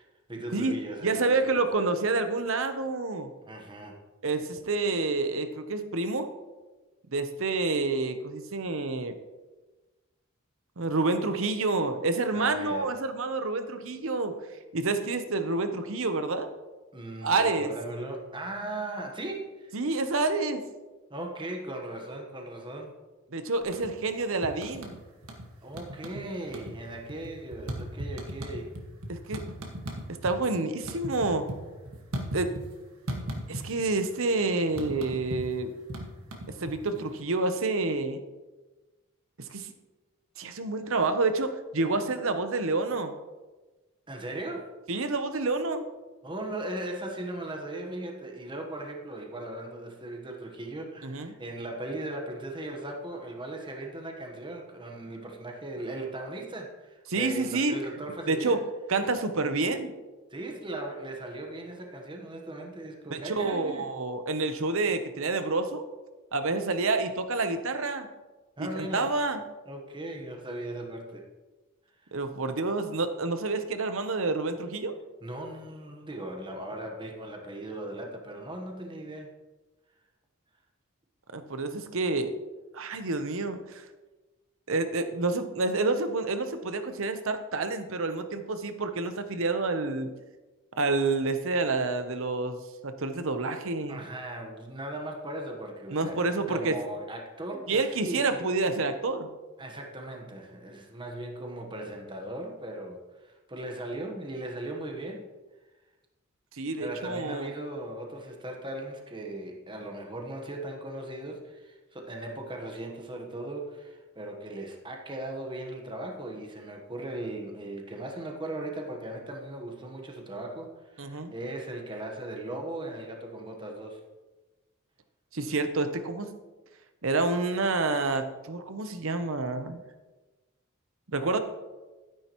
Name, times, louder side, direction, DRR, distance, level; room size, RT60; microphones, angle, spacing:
voice 1, 0.0-1.5 3.5-4.0 12.3-12.9 16.9-19.8 21.1-22.9 25.6-28.8 44.1-44.7 46.2-58.6 60.3-63.9 68.6-69.3 69.7-71.3 72.0-72.1 75.2-79.3 93.9-98.5 99.6-105.3 106.7-124.0, right 1 dB, 25° right, 2 dB, 1.1 m, -38 dB
voice 2, 1.0-3.3 4.2-6.3 7.1-9.1 10.8-14.3 14.7-16.5 17.2-17.7 19.7-20.6 23.3-25.0 29.1-29.5 30.2-31.5 32.3-32.6 33.5-35.7 36.5-38.2 39.4-39.7 40.4-43.2 44.9-45.8 51.0-51.3 57.1-57.8 58.3-58.6 58.9-59.9 63.1-65.8 66.3-68.1 68.6-69.4 72.1-74.9 81.3-82.3 82.7-83.8 84.7-90.1 90.8-94.0 95.9-96.8 97.7-99.3 106.6-107.5 121.0-121.3 125.3-126.3 127.0-129.8 131.1-131.4, right 3 dB, 65° right, 9 dB, 0.9 m, -28 dB
sound 1, 23.6-24.1 24.4-25.5 25.7-26.2 26.5-30.4 30.7-32.8 33.1-33.9 34.2-37.1, right 1 dB, 80° right, 1.8 m, -37 dB
12.5 x 10.0 x 3.1 m, 1.2 s
head